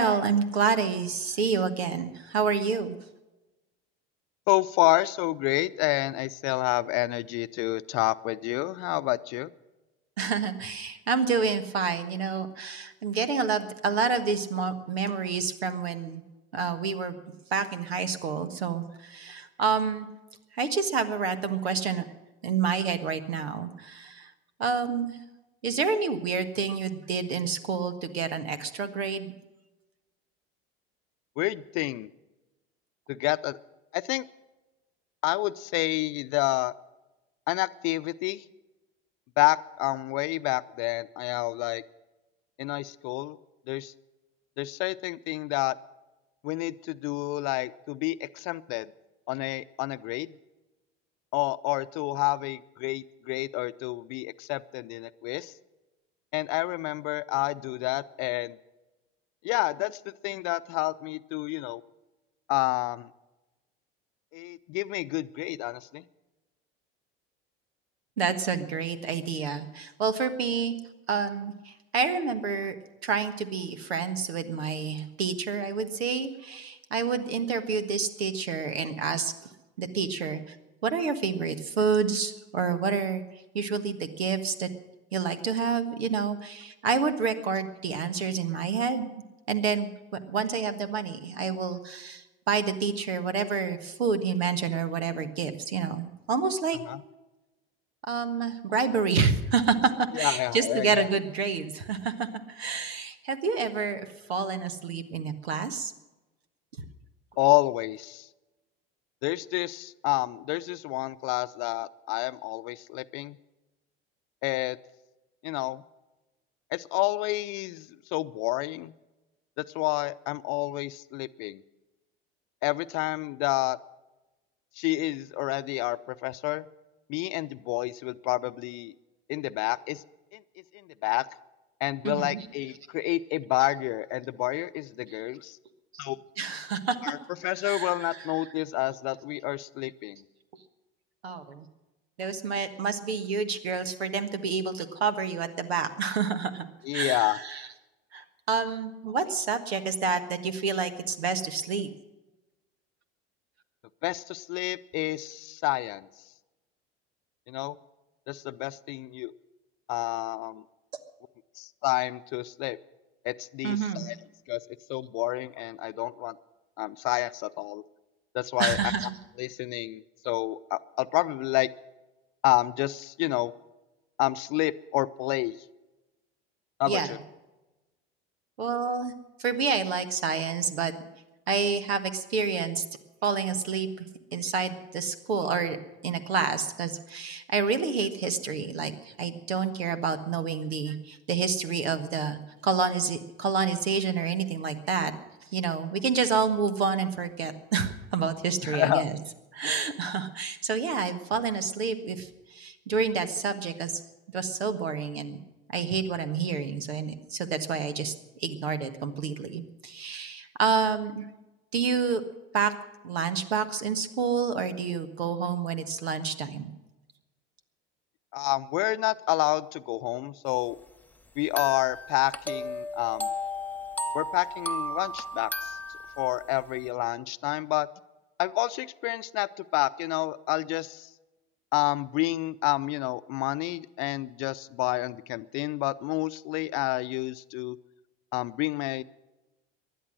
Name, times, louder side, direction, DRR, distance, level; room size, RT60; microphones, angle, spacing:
voice 1, 0.0-3.0 10.2-16.2 16.5-17.2 17.5-20.1 20.6-22.0 22.4-24.3 24.6-25.2 25.6-29.3 68.2-70.8 71.1-72.8 73.0-79.3 79.8-80.6 80.8-83.2 83.5-84.7 85.1-89.1 89.5-96.8 98.1-105.9 132.0-132.4 135.9-136.0 136.4-137.1 137.6-138.2 141.2-141.7 142.2-146.7 146.9-147.6 148.1-151.9 163.6-164.1 168.6-169.1 176.9-177.1 178.6-179.1 179.4-180.9 181.5-182.8 183.2-185.8 186.0-188.9 189.2-195.1 195.5-199.1 199.5-204.0 204.3-205.4 205.7-208.1 208.4-211.2 211.7-212.2 212.5-212.7 213.0-216.7, right 5 dB, 85° right, 12 dB, 1.4 m, -28 dB
voice 2, 4.5-9.5 31.4-32.1 33.1-33.6 33.9-34.2 35.2-36.7 37.5-38.4 39.4-41.8 42.6-43.4 43.7-43.9 44.6-45.8 46.4-48.9 49.3-50.3 51.3-55.5 56.3-58.6 59.4-61.8 62.5-63.1 64.3-66.0 96.8-97.0 100.1-101.1 107.4-108.3 109.2-113.4 114.4-114.8 115.4-115.8 116.7-118.9 119.6-121.6 122.6-123.8 124.8-126.6 127.1-128.9 129.3-130.0 130.3-130.4 130.7-131.3 131.8-135.6 136.0-136.2 137.0-137.2 137.4-140.2 146.8-147.4 154.0-156.1 157.5-157.8 158.3-159.3 159.9-160.6 161.6-162.8 163.2-164.1 164.5-164.6 164.9-166.4 166.8-167.8 168.3-168.8 169.4-171.7 172.4-173.5 174.2-175.6 176.8-177.2 198.6-199.0 218.3-220.8 221.4-223.3 224.1-225.8 226.2-227.9 228.4-231.1 231.7-237.8 238.3-239.0, left 21 dB, 55° left, 15 dB, 0.7 m, -29 dB
sound 1, 221.6-226.5, left 1 dB, 5° left, 0.7 m, -34 dB
19.5 x 12.0 x 6.2 m, 1.1 s
hypercardioid pair, 70°, 31 cm